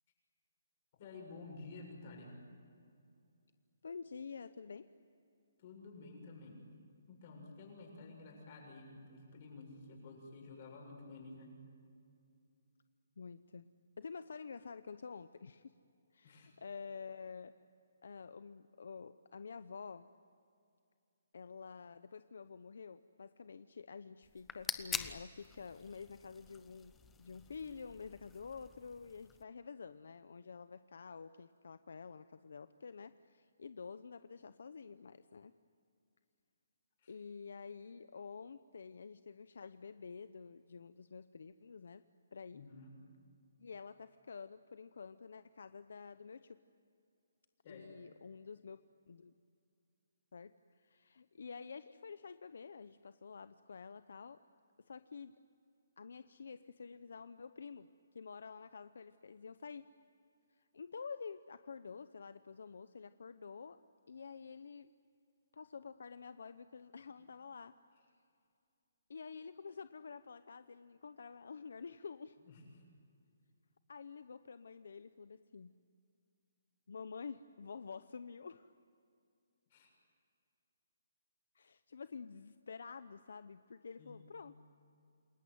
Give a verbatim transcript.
E aí, bom dia, Vitória. Bom dia, tudo bem? Tudo bem também. Então, você tem alguma história engraçada aí dos primos? Você falou que você jogava muito com eles, né? Muito. Eu tenho uma história engraçada que aconteceu ontem. É, a, o- o- a minha avó, ela, depois que meu avô morreu, basicamente a gente fica assim, ela fica um mês na casa de um, de um filho, um mês na casa do outro, e a gente vai revezando, né? Onde ela vai ficar, ou quem ficar lá com ela, na casa dela, porque, né? Idoso não dá pra deixar sozinho mais, né? E aí, ontem, a gente teve um chá de bebê do, de um dos meus primos, né? Pra ir. Uhum. E ela tá ficando, por enquanto, na casa da, do meu tio. E Certo. um dos meus. Do, certo? E aí a gente foi no chá de bebê, a gente passou lá, buscou ela e tal. Só que a minha tia esqueceu de avisar o meu primo, que mora lá na casa com eles, que eles iam sair. Então ele acordou, sei lá, depois do almoço, ele acordou. E aí ele passou pelo quarto da minha avó e viu que ela não tava lá. E aí ele começou a procurar pela casa e ele não encontrava ela em lugar nenhum. Aí ele ligou pra mãe dele e falou assim: Mamãe, vovó sumiu. Tipo assim, desesperado, sabe? Porque ele falou: Pronto,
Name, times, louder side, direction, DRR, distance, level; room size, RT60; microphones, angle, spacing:
voice 1, 1.0-2.4 5.6-6.6 7.1-11.5 16.2-16.5 37.0-37.1 42.5-42.9 47.6-47.9 72.5-72.6 79.7-79.9 84.0-84.3, left 3 dB, 30° left, 1 dB, 7.2 m, -52 dB
voice 2, 3.8-4.8 13.2-13.7 14.0-15.7 16.1-17.5 18.0-20.1 21.3-26.9 27.2-35.5 37.1-42.0 42.3-42.6 43.6-46.6 47.7-48.8 49.1-49.3 50.3-54.4 54.9-55.3 56.0-57.9 58.1-59.8 60.6-63.8 64.1-64.9 65.5-67.7 69.1-72.4 73.9-75.7 76.9-78.7 81.5-84.5, left 5 dB, 65° left, 12 dB, 0.8 m, -49 dB
sound 1, 24.2-29.4, left 6 dB, 5° left, 0.7 m, -46 dB
28.0 x 21.0 x 9.5 m, 2.4 s
hypercardioid pair, 175°, 0 cm